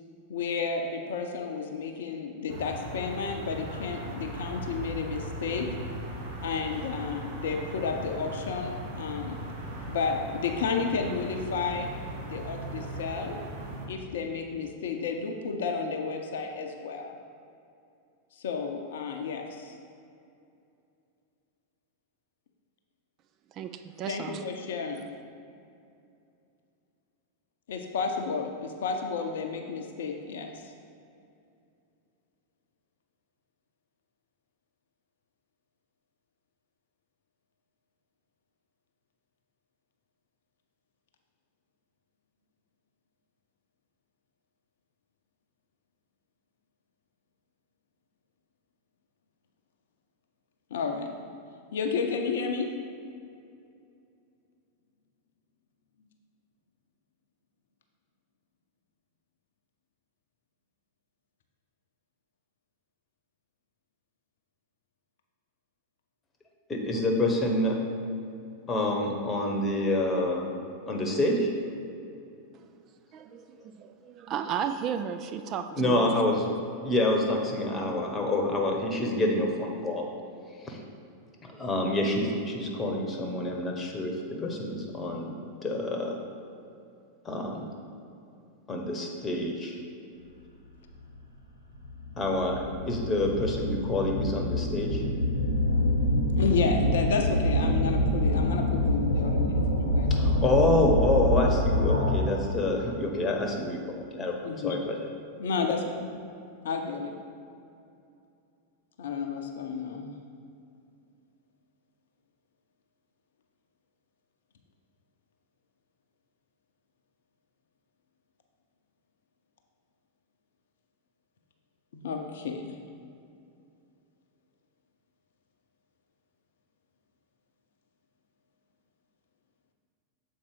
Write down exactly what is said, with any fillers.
where the person was making the tax payment, but the, the county made a mistake and um, they put up the auction. Um, but the county can notify the, the seller if they make mistake. They do put that on their website as well. So, uh, yes. Thank you. That's all. Thank you for sharing. It's possible. It's possible they make mistake, yes. All right. You okay? Can you hear me? Is the person um, on the uh, on the stage? I, I hear her. She talks. No, I was yeah, I was asking our our, our she's getting a phone call. Um, yeah, she's she's calling someone. I'm not sure if the person is on the um, on the stage. Our is the person you're calling is on the stage? Yeah, that, that's okay. I'm gonna put it. I'm gonna put the, the other name for you guys. Oh, oh, I see. Okay, that's the okay. I, I see where you're going. Okay, I'm mm-hmm. sorry about that. No, that's okay. I get it. I don't know what's going on. Okay.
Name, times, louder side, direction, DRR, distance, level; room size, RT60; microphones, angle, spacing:
voice 1, 0.3-5.7 6.4-9.4 9.9-11.9 12.2-13.4 13.9-17.1 18.3-19.7 24.1-25.1 27.7-30.7 50.7-51.1 51.7-52.7 96.3-100.4 104.4-104.8 105.4-106.1 106.6-107.2 109.0-110.1 121.9-122.8, left 5 dB, 60° left, 4 dB, 0.6 m, -32 dB
sound 1, 2.5-13.9, right 1 dB, 55° right, 1.2 m, -38 dB
voice 2, 23.5-24.4 73.1-76.2, right 8 dB, 35° right, 8 dB, 0.3 m, -34 dB
voice 3, 66.7-67.8 68.7-70.5 70.8-71.5 75.8-76.5 76.8-80.1 80.6-80.8 81.4-86.2 87.2-87.6 88.7-89.8 92.2-95.0 100.1-103.8 104.1-105.0, left 2 dB, 20° left, 1 dB, 1.1 m, -27 dB
sound 2, 91.0-91.1 91.8-102.5, left 1 dB, 85° left, 0.9 m, -26 dB
7.2 x 4.4 x 4.8 m, 2.5 s
figure-of-eight pair, 90°, 0 cm